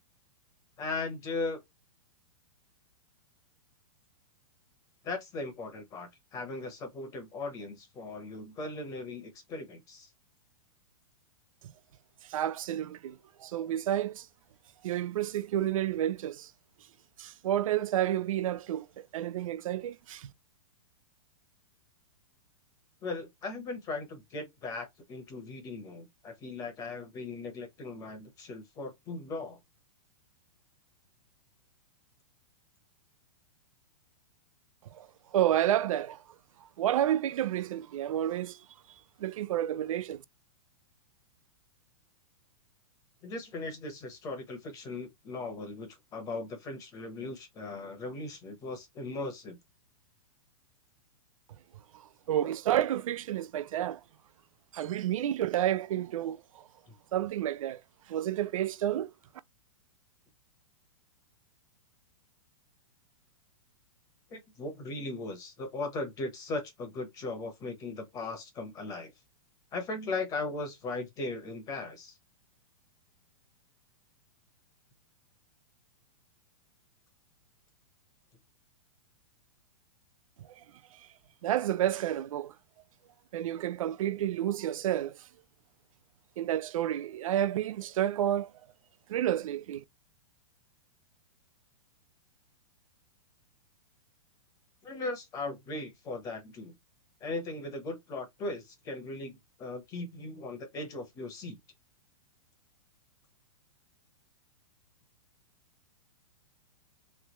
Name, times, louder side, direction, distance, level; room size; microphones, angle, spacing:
voice 1, 0.8-1.6 5.0-10.1 23.0-29.6 43.2-49.6 64.3-69.1 69.7-72.1 94.8-96.7 97.2-101.6, left 3 dB, 20° left, 1.1 m, -38 dB
voice 2, 12.3-14.3 14.8-16.5 17.2-20.3 34.9-35.1 35.3-36.2 36.8-38.6 39.2-40.2 52.3-54.0 54.7-56.6 57.1-57.8 58.1-59.1 81.4-82.5 83.3-85.2 86.4-88.5 89.1-89.8, right 12 dB, 70° right, 0.5 m, -30 dB
3.4 x 3.3 x 3.1 m
hypercardioid pair, 160°, 18 cm